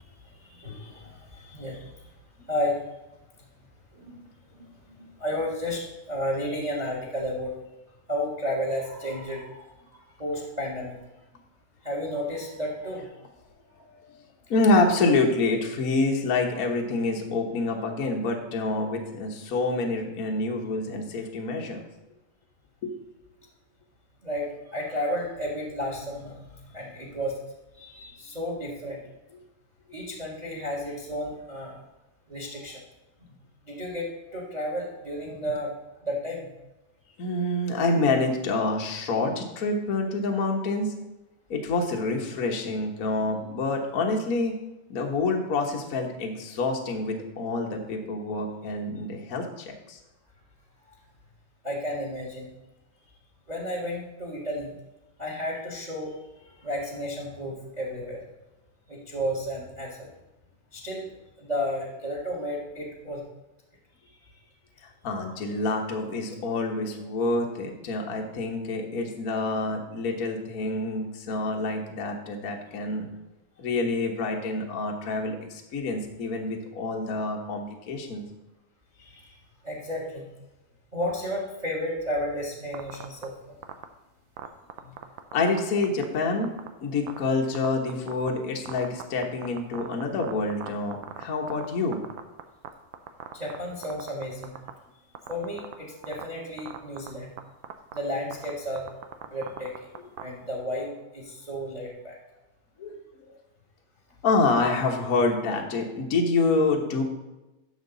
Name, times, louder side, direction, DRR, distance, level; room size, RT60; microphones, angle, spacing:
voice 1, 0.0-2.1 2.5-2.8 3.9-4.2 4.5-7.6 8.1-11.0 11.8-13.2 24.2-27.4 27.7-29.0 29.9-31.8 32.3-32.8 33.6-35.7 36.0-36.5 50.9-51.0 51.6-52.5 53.5-54.7 55.2-58.2 58.9-60.1 60.7-61.1 61.4-63.2 64.2-64.3 79.0-79.4 79.6-80.2 80.9-83.6 84.8-85.0 90.1-90.3 93.3-94.6 95.3-97.3 97.9-98.9 99.2-99.9 100.2-102.2, equal, 25° right, -1 dB, 1.0 m, -33 dB
voice 2, 14.5-21.8 22.8-22.9 37.2-40.9 41.5-44.5 44.9-50.0 65.0-73.1 73.6-78.2 85.3-86.5 86.8-92.0 102.8-103.0 104.2-107.0, left 3 dB, 80° left, 1 dB, 0.7 m, -27 dB
sound 1, 82.7-83.2 83.6-83.8 84.4-85.6 85.8-86.0 86.4-86.7 87.1-87.2 87.5-88.3 88.7-91.7 91.9-92.7 92.9-93.6 93.8-94.7 95.1-95.7 96.0-96.2 96.6-97.1 97.4-97.5 97.6-98.0 98.3-100.2, right 12 dB, 85° right, 1.3 m, -37 dB
12.0 x 6.5 x 4.0 m, 1.0 s
omnidirectional pair, 3.5 m